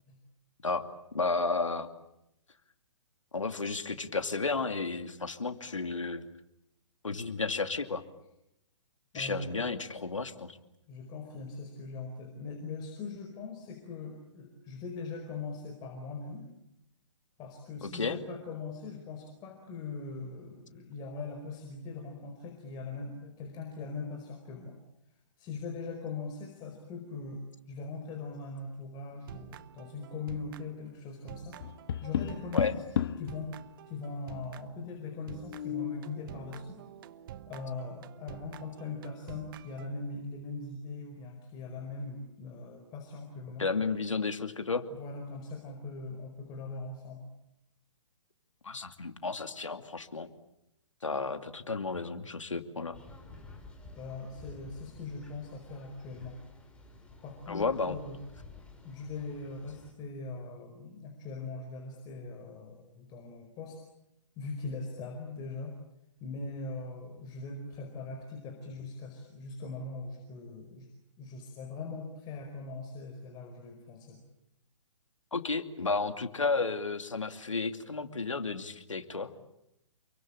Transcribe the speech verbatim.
Ah, bah, en vrai, faut juste que tu persévères, hein, et franchement, tu, faut juste bien chercher, quoi. Tu Ouais, cherches bien et tu trouveras, je pense. je confirme, c'est ce que j'ai en tête. Mais, mais ce que je pense, c'est que je vais déjà commencer par moi-même. Parce que Ok? si je vais pas commencer, je pense pas que il y aurait la possibilité de rencontrer qui a la même, quelqu'un qui a la même passion que moi. Si je vais déjà commencer, ça se peut que je vais rentrer dans un entourage ou dans une communauté ou quelque chose comme ça. J'aurai des Ouais. connaissances qui vont, qui vont, euh, on peut dire des connaissances qui vont me guider par la suite euh, à rencontrer une personne qui a la même, les mêmes idées ou bien qui a la même euh, passion que T'as moi. la même vision des choses que toi? Voilà, comme ça qu'on peut, on peut collaborer ensemble. Ouais, ça se comprend, ça se tient, franchement. T'as, t'as totalement raison sur ce point-là. Bah, c'est, c'est ce que je pense à faire actuellement. Par On voit, contre, bah, on- euh, je vais rester euh, actuellement, je vais rester euh, dans mon poste, vu qu'il est stable déjà. Mais euh, je vais me préparer petit à petit jusqu'à jusqu'au moment où je peux, je, je serai vraiment prêt à commencer. C'est là où je vais me foncer. ok. Bah, en tout cas, euh, ça m'a fait extrêmement plaisir de discuter avec toi.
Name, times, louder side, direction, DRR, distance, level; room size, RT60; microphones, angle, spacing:
voice 1, 1.1-1.9 3.3-6.2 7.0-8.0 9.1-10.6 17.8-18.2 32.5-32.7 43.6-44.8 48.6-50.3 51.0-53.0 57.5-58.0 75.3-79.3, left 4 dB, 80° left, 8 dB, 2.6 m, -32 dB
voice 2, 9.1-9.6 10.9-16.5 17.4-24.8 25.4-31.6 32.0-33.6 33.9-36.8 37.5-43.7 44.9-47.3 53.9-56.4 57.2-58.2 58.8-63.8 64.4-65.7 66.2-70.9 71.2-74.2, left 3 dB, 25° left, 3 dB, 4.8 m, -41 dB
sound 1, 29.1-31.0 31.3-34.9 35.3-39.9, right 11 dB, 45° right, 1.1 m, -49 dB
Tap, 31.6-33.3 35.3-36.1, left 10 dB, 50° left, 1.4 m, -33 dB
sound 2, 52.9-59.9, left 2 dB, 5° left, 5.9 m, -52 dB
29.0 x 23.5 x 8.7 m, 0.83 s
figure-of-eight pair, 125°, 16 cm